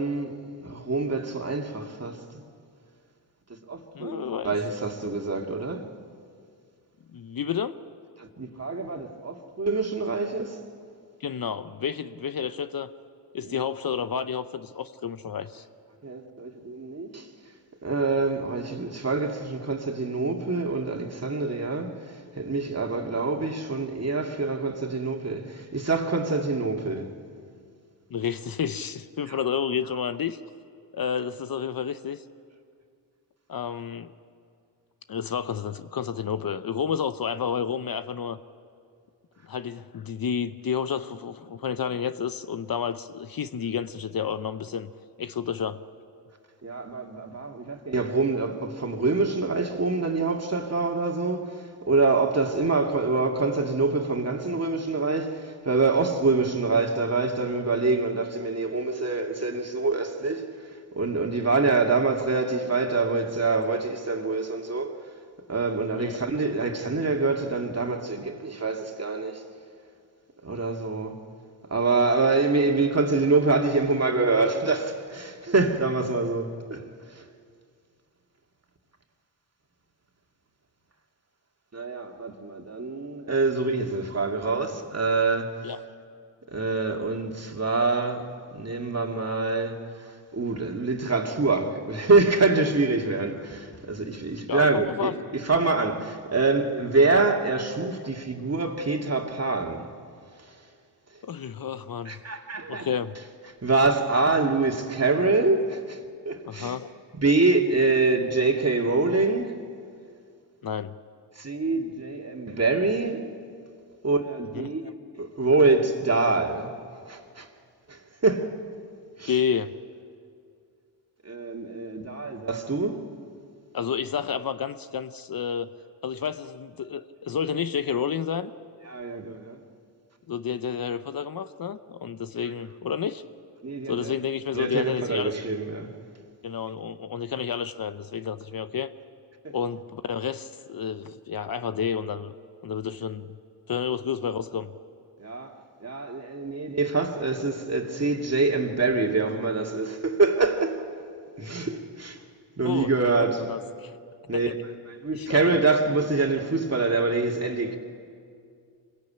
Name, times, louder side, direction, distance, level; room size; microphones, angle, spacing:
voice 1, 0.0-2.2 3.7-5.9 8.2-10.6 13.4-13.6 16.0-17.3 17.8-27.1 29.3-29.4 46.6-60.6 60.9-65.0 65.5-69.4 70.4-71.2 71.7-76.8 77.1-77.2 81.7-85.7 86.5-89.9 90.3-99.9 102.1-102.9 103.6-106.0 106.2-106.8 107.2-109.6 111.4-113.3 114.0-114.8 115.1-116.7 117.1-117.5 117.9-118.6 119.2-119.3 121.2-123.0 128.9-129.6 133.6-134.1 134.5-135.9 145.2-145.5 145.8-150.9 151.4-152.2 152.6-153.5 154.3-154.6 155.0-157.8, right 3 dB, 30° right, 2.5 m, -25 dB
voice 2, 3.9-4.6 7.1-7.8 11.2-12.9 13.3-15.6 28.1-30.4 30.9-32.2 33.5-34.1 35.1-38.4 39.4-44.9 45.2-45.8 65.9-66.2 85.6-85.8 94.5-95.1 98.0-98.1 101.2-102.2 102.7-103.1 106.5-106.9 110.6-110.9 114.5-114.9 119.3-119.7 123.7-125.7 126.0-128.5 130.3-133.2 133.9-135.3 136.4-138.9 139.5-142.3 142.6-143.3 143.7-144.7 152.6-152.9 153.5-153.9 154.5-154.6 155.1-155.5, left 7 dB, 50° left, 0.8 m, -30 dB
24.5 x 16.5 x 8.9 m
supercardioid pair, 50°, 47 cm